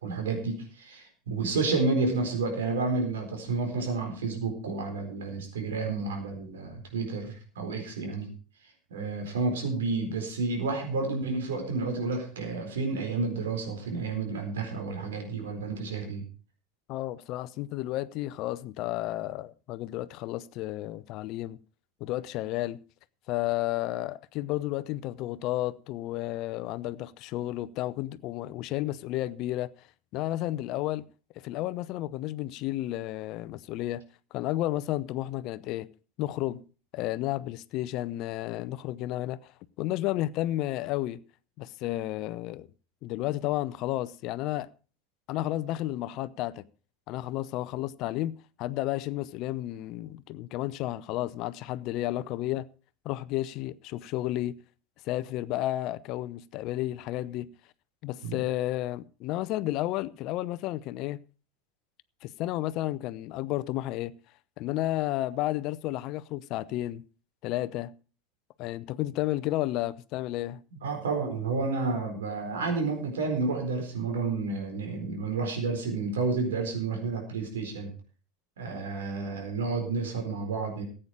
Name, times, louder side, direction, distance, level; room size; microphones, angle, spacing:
voice 1, 0.0-8.3 8.9-16.2 58.2-58.4 70.8-77.9 78.6-80.8, right 3 dB, 80° right, 4.3 m, -30 dB
voice 2, 16.9-21.6 22.0-22.8 23.3-29.7 30.1-31.1 31.4-34.0 34.3-35.9 36.2-36.6 36.9-39.5 39.8-41.2 41.6-42.7 43.0-44.7 45.3-46.7 47.1-52.7 53.0-54.6 55.0-57.5 58.0-61.2 62.2-64.1 64.6-67.0 67.4-67.9 68.6-70.6, left 15 dB, 55° left, 0.7 m, -32 dB
15.0 x 8.9 x 4.9 m
hypercardioid pair, 85°, 0 cm